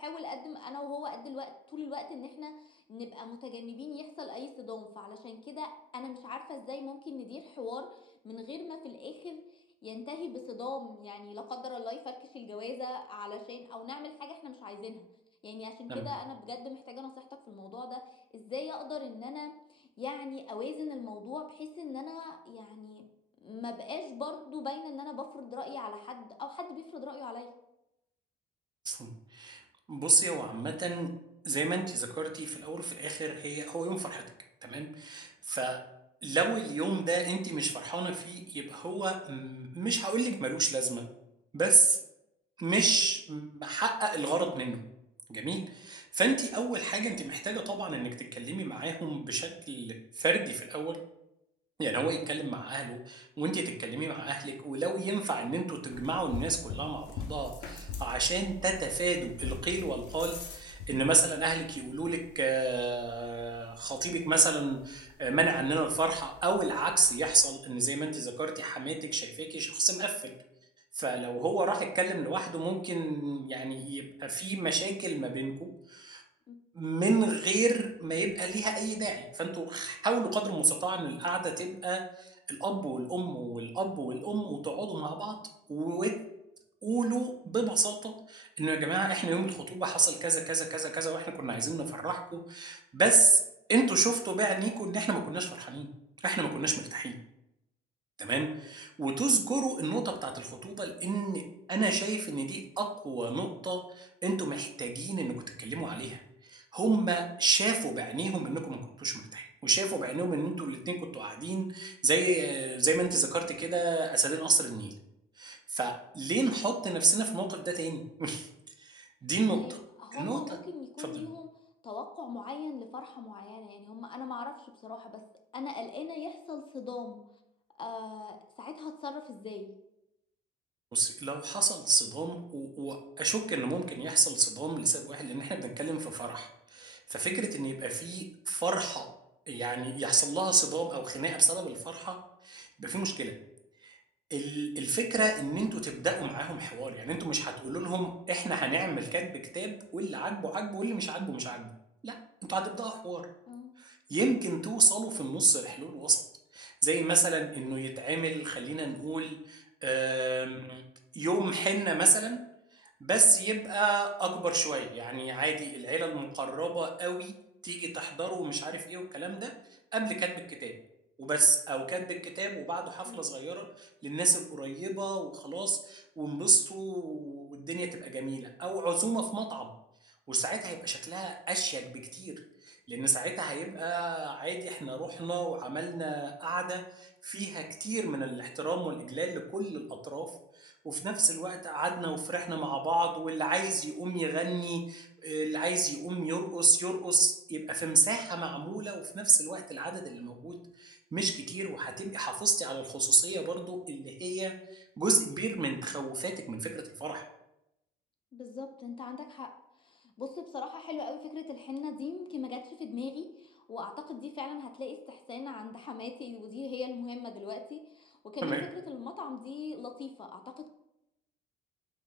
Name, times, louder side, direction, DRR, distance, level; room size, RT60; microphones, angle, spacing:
voice 1, 0.0-15.1 15.4-23.1 23.4-27.5 76.5-76.7 89.2-89.5 102.4-102.6 119.5-121.5 121.8-125.2 125.5-127.2 127.8-129.7 153.5-153.7 173.0-173.2 208.3-209.5 209.8-220.7, left 4 dB, 30° left, 6 dB, 0.4 m, -41 dB
voice 2, 28.9-31.1 31.4-34.2 34.6-35.8 36.2-41.0 41.5-42.0 42.6-44.8 45.3-51.0 51.8-70.3 70.9-76.2 76.7-85.4 85.7-86.1 86.8-93.4 93.7-95.9 96.2-97.2 98.2-101.4 101.7-114.9 115.4-118.5 118.8-119.6 120.1-120.4 121.0-121.2 130.9-139.1 139.5-142.2 142.4-143.3 143.8-144.0 144.3-151.7 152.0-152.1 152.4-153.3 153.8-156.2 156.5-160.8 161.1-162.4 162.8-167.3 167.6-169.5 169.9-170.7 171.2-179.7 180.3-182.3 182.6-190.3 190.6-207.2 218.4-218.6, right 3 dB, 25° right, 4 dB, 0.5 m, -31 dB
sound 1, 55.9-67.5, left 5 dB, 85° left, 0.6 m, -44 dB
3.5 x 2.6 x 3.7 m, 0.83 s
cardioid pair, 110°, 17 cm